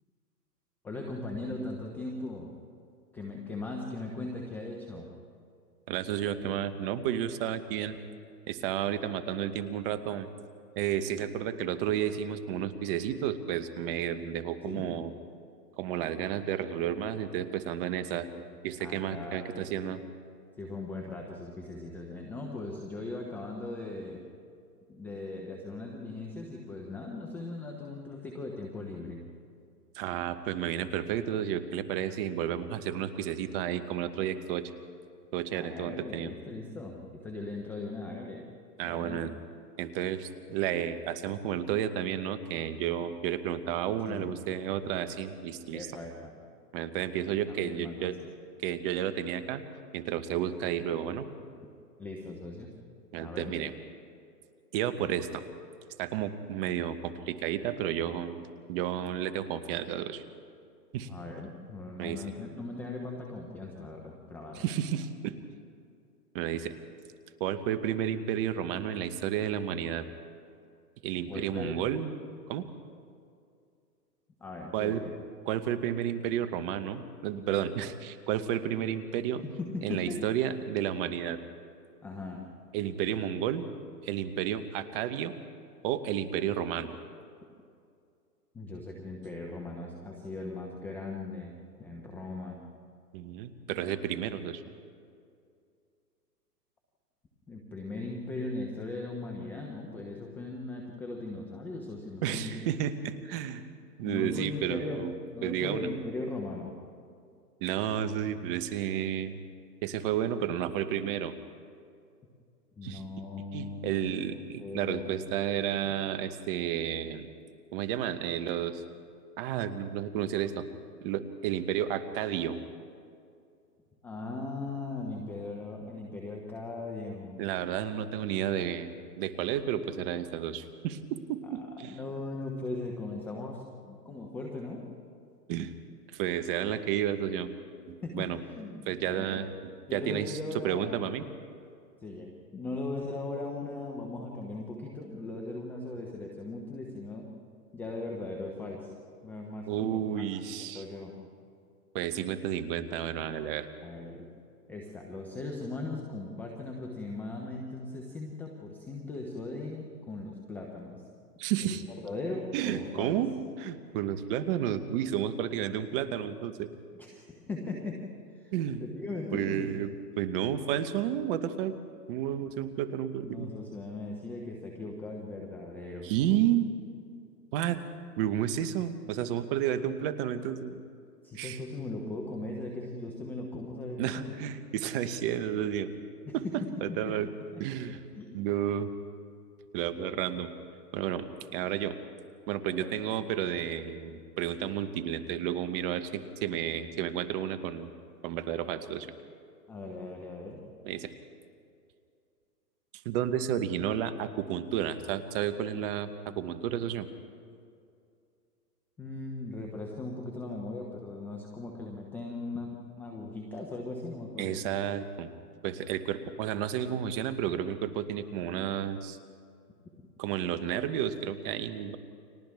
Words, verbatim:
Hola compañero, tanto tiempo. ¿Qué, me- qué más? ¿Qué me cuenta? ¿Qué ha hecho? Hola, socio, ¿qué más? No, pues yo estaba aquí bien, estaba ahorita matando el tiempo un rato. Eh, sí se acuerda que el otro día hicimos como unos pisecitos, pues me dejó como, como las ganas de resolver más, entonces pues ando en esa. ¿Y usted qué Ah, más? ¿Qué, qué está claro. haciendo? Sí, fue un buen rato esos pisecitos. Eh, No, pues yo iba acabando de, de, de hacer unas diligencias y pues nada, no estoy haciendo nada, un ratico de tiempo libre. Ah, pues me viene perfecto, socio. ¿Qué le parece si volvemos a hacer unos pisecitos ahí como el otro día que estuvo, ch- estuvo chévere, estuvo Hágale, entretenido? listo, listo. Listo, yo le entro de una, hágale. Ah, bueno, Démosle. entonces le hacemos como el otro día también, ¿no? Que yo, yo le preguntaba una, luego Sí. usted otra, así, listo, listo. Epa, epa. Bueno, entonces empiezo yo que yo, yo, Afirmativo. que yo ya lo tenía acá, mientras usted busca ahí luego, bueno. Listo, socio. Entonces, mire, Hágale. iba por esto. Está como medio complicadita, pero yo, yo le tengo confianza, socio. A ver, no, Me no me, dice, no me tenga que tanta confianza, la verdad. Pero avanza. me dice, ¿cuál fue el primer imperio romano en la historia de la humanidad? ¿El ¿Cuál imperio fue el? mongol? ¿Cómo? A ver, ¿Cuál, repite. cuál fue el primer imperio romano? No, perdón, ¿cuál fue el primer imperio en la historia de la humanidad? Ajá. ¿El imperio mongol, el imperio acadio o el imperio romano? Yo sé que el Imperio Romano ha ha sido el más grande en Roma. Ujú. Pero es el primero, socio. El primer imperio en la historia de la humanidad, ¿no? Pues eso fue en la época de los dinosaurios, socio. No fue el, no Eh, fue el Sí, pero imperio, pues no fue diga el una. Imperio Romano. No, socio, pero ese, ese fue bueno, pero no fue el primero. No, ¿cuál El, la fue? respuesta era, este, ¿cómo se llaman? Eh, los, ah, no sé pronunciar esto. Lo- el imperio acadio. Ah, el Imperio, el Imperio Arcadio. La verdad no tengo ni idea de, de cuál es, pero pues era esta, socio. Ah, no, no puede ser. Comenzamos como fuerte, ¿no? Pues era en la que iba, socio. Bueno, pues ya, Bueno, yo ya le voy a hacer tienes su pregunta para ahora. mí. Sí, no le voy a hacer ahora una, vamos a cambiar un poquito, no le voy a hacer una sobre selección múltiple, sino ya de verdadero o falso. Bueno, más, algo más Uy, fácil, siento yo. pues cincuenta cincuenta, bueno, hágale a ver. Hágale. Esta, los seres humanos comparten aproximadamente un sesenta por ciento de su A D N con los plátanos. ¿Es verdadero o ¿Cómo? falso? Con los plátanos. Uy, somos prácticamente un plátano, entonces. Técnicamente sí. Pues, pues no, falso, ¿no? What the fuck? ¿Cómo vamos a ser un plátano? No, socio, déjeme decirle que está equivocado, es verdadero. ¿Qué? ¿What? ¿Pero cómo es eso? O sea, somos prácticamente un plátano, entonces. Si tan socio me lo puedo comer, ¿será que si yo usted me lo como sabe bueno? ¿Qué está diciendo, socio? What the fuck? No, la fue random. Bueno, bueno, ahora yo. Bueno, pues yo tengo, pero de pregunta múltiple, entonces luego miro a ver si, si me, si me encuentro una con, con verdadero o falso, socio. Hágale, hágale, a ver. Me dice, ¿dónde se originó la acupuntura? ¿Sa- ¿Sabe cuál es la acupuntura, socio? Mm, refresca un poquito la memoria, pero no es como que le meten una, agujitas o algo así, no me acuerdo. Exacto. Pues el cuerpo, o sea, no sé bien cómo funciona, pero creo que el cuerpo tiene como unas, como en los nervios, creo que hay.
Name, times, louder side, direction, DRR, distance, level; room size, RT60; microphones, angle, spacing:
voice 1, 0.8-2.5 3.1-5.1 14.6-14.9 18.8-20.0 20.6-24.2 24.9-29.2 35.5-38.4 38.8-39.2 44.1-44.3 45.7-46.3 47.5-48.3 52.0-52.7 53.2-53.5 61.1-64.7 71.3-71.8 74.4-75.1 79.6-80.2 82.0-82.5 88.5-92.7 97.5-102.6 104.0-106.7 112.8-115.1 115.9-116.0 124.0-127.4 131.4-134.8 138.0-139.5 139.9-141.1 142.0-147.3 147.7-148.9 149.2-151.2 153.8-154.3 154.7-161.0 161.6-163.2 167.0-168.0 168.3-168.5 168.8-169.9 173.2-176.1 181.2-184.3 186.2-186.5 186.9-187.2 187.5-187.6 188.1-188.4 192.7-193.0 199.7-200.7 209.0-214.6, left 2 dB, 5° left, 0 dB, 0.4 m, -39 dB
voice 2, 5.9-8.0 8.5-10.3 10.8-15.1 15.8-18.3 18.6-20.0 29.9-34.7 35.3-36.3 38.8-39.3 39.8-45.9 46.7-48.2 48.6-49.6 49.9-51.3 53.1-53.7 54.7-55.4 56.0-60.2 60.9-61.1 62.0-62.2 64.5-65.3 66.3-66.8 67.4-70.1 71.0-72.1 72.5-72.6 74.7-75.0 75.4-79.4 79.8-81.4 82.7-83.7 84.0-85.3 85.8-87.0 93.1-94.6 102.2-103.6 104.0-105.1 105.4-105.9 107.6-109.4 109.8-111.3 112.8-113.0 113.5-117.3 117.7-118.8 119.4-120.6 121.0-122.6 127.4-132.0 135.5-135.7 136.1-137.5 137.9-138.4 138.9-139.5 139.9-140.4 140.6-141.2 149.7-150.8 151.9-153.7 161.4-161.8 162.5-163.3 163.6-166.7 168.5-168.8 169.3-169.9 170.2-171.7 172.1-173.5 176.0-176.7 177.5-177.8 178.2-180.8 181.3-181.6 184.0-185.9 186.3-187.3 187.6-188.0 188.3-188.9 189.7-190.5 190.9-191.9 192.5-197.9 198.2-199.1 200.8-201.1 203.0-207.1 214.4-215.3 215.6-219.2 220.2-222.0, right 10 dB, 35° right, 11 dB, 1.2 m, -31 dB
30.0 x 25.0 x 3.5 m, 2.4 s
hypercardioid pair, 125°, 49 cm